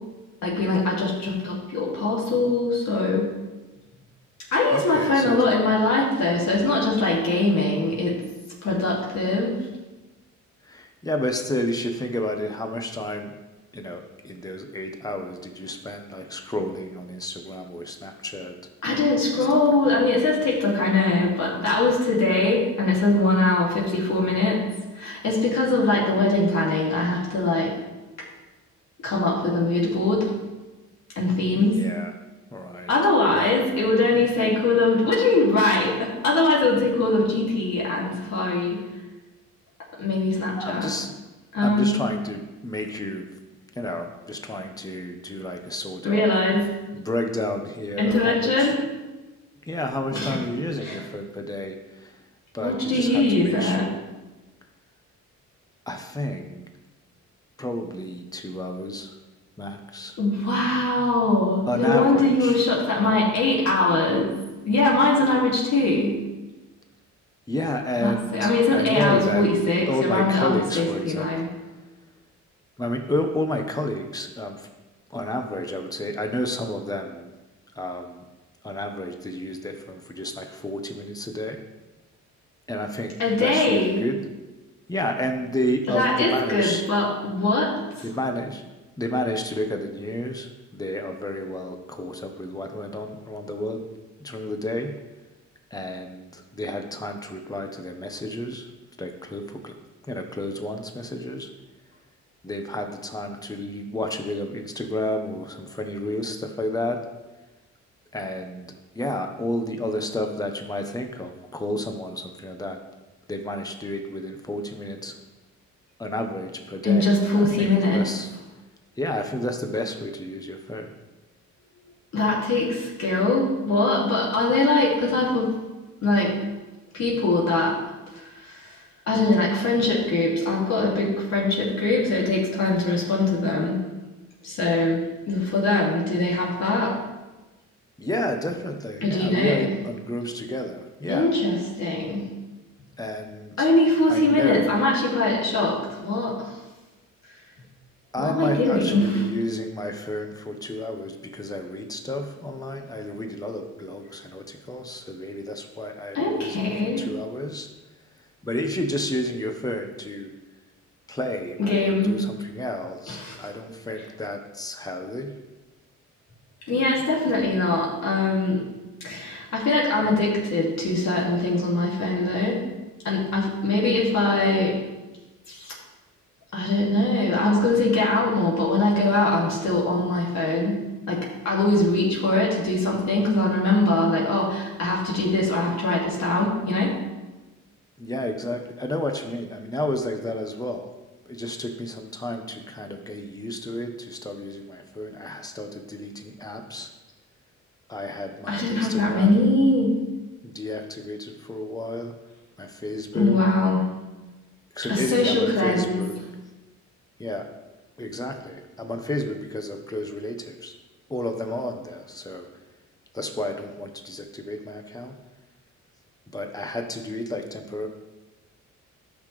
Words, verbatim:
Like we like I just dropped off your parcel, so I use my Okay, phone a so lot in my life though, so it's not just like gaming, it's productive. yeah, but still, you should think about it. How much time, you know, in those eight hours did you spend like scrolling on Instagram or Snapchat I didn't or stuff like scroll. I that? mean, it says TikTok, I know, but that was today, and it says one hour fifty-four minutes. It's because of like the wedding planning. I have to like come up with a mood board and themes. Yeah, all right. Otherwise, it would only say Call of. What do you mean, right? Otherwise, it would say Call of Duty and Safari, maybe I'm Snapchat. just, I'm just Um, trying to make you, you know, just trying to do like a sort of realize breakdown here of how much, intervention. yeah, how much time you're using your phone per day. What But you did just you have to use make sure. it? I think probably two hours max Wow, on no wonder you were average. shocked at my eight hours. Yeah, mine's on average too. Yeah, That's it. I and mean, it says I eight know hours that forty-six, all so my round it up, it's colleagues, for basically example, nine. I mean, all, all my colleagues, um, on average, I would say, I know some of them, um, on average, they use their phone for just like forty minutes a day. And I think A that's really day. good. Yeah, and they, um, That they is good, manage, but what? they manage, they manage to look at the news. They are very well caught up with what went on around the world during the day. And they had time to reply to their messages, like close, you know, closed ones messages. They've had the time to watch a bit of Instagram or some funny reels, stuff like that. And yeah, all the other stuff that you might think of, call someone, something like that, they've managed to do it within forty minutes on average per In day. just And I forty think minutes. that's, yeah, I think that's the best way to use your phone. That takes skill. What? But are they like the type of like people that I don't know, like friendship groups? I've got a big friendship group, so it takes time to respond to them. So for them, do they have that? Yeah, definitely. Or do Yeah, you we are in, know? on groups together. Yeah, Interesting. and Only I forty minutes. know I'm actually quite shocked. What? I What am I might actually be giving? using my phone for two hours because I read stuff online. I read a lot of blogs and articles, so maybe that's why I'm using it for two Okay. hours. But if you're just using your phone to play or do Game. something else, I don't think that's healthy. Yeah, it's definitely not. Um, I feel like I'm addicted to certain things on my phone though, and I, maybe if I, I don't know. I was gonna say get out more, but when I go out, I'm still on my phone. Like I'll always reach for it to do something because I'll remember like, oh, I have to do this or I have to write this down. You know? Yeah, exactly. I know what you mean. I mean, I was like that as well. It just took me some time to kind of get used to it, to stop using my phone. I had started deleting apps. I had I my don't have that Instagram many. deactivated for a while, my Facebook. Wow, So a basically, I'm social on Facebook. cleanse. Yeah, exactly. I'm on Facebook because of close relatives. All of them are on there. So that's why I don't want to deactivate my account. But I had to do it like temporarily.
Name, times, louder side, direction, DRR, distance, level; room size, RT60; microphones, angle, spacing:
voice 1, 0.4-3.3 4.5-8.2 8.6-9.6 18.8-24.6 24.9-27.8 29.0-30.3 31.2-31.8 32.9-38.8 40.0-40.9 41.5-42.0 46.0-46.8 48.0-48.7 50.1-50.4 50.8-51.0 52.6-53.9 60.2-64.3 64.6-66.2 68.0-71.5 83.2-84.0 85.9-87.8 116.8-118.0 122.1-125.6 126.0-126.4 126.9-127.8 128.4-128.8 129.1-133.8 134.4-135.0 135.3-136.9 139.0-139.7 141.1-142.3 143.6-146.5 148.2-149.1 156.1-157.1 161.6-162.2 163.1-163.4 166.7-168.6 169.0-172.6 173.0-174.8 175.5-175.7 176.5-186.9 198.5-200.0 203.1-203.8 204.9-206.0, left 2 dB, 65° left, -4 dB, 2.7 m, -22 dB
voice 2, 4.7-5.4 10.6-13.3 13.7-18.6 19.3-20.0 31.5-32.1 32.5-32.9 33.3-33.6 40.5-41.1 41.6-43.3 43.7-46.3 46.6-48.8 49.7-52.2 52.5-54.0 55.9-56.6 57.6-59.1 59.6-60.2 61.7-62.6 67.5-69.5 69.9-71.8 72.8-74.7 75.1-77.3 77.7-78.2 78.6-81.6 82.7-84.2 84.9-86.9 88.0-88.7 89.0-93.8 94.2-95.0 95.7-98.7 99.0-99.7 100.0-101.5 102.4-107.1 108.1-112.8 113.3-115.1 116.0-118.3 119.0-120.9 138.0-141.3 143.0-143.7 144.1-144.8 148.1-157.7 158.4-160.3 161.1-165.4 188.0-190.9 191.3-196.9 197.9-199.5 200.4-202.1 202.6-203.4 204.7-206.2 207.2-207.5 208.0-210.7 211.1-212.5 213.1-215.2 216.3-217.9, left 1 dB, 10° left, 5 dB, 1.1 m, -31 dB
13.0 x 6.0 x 3.3 m, 1.1 s
cardioid pair, 90°, 30 cm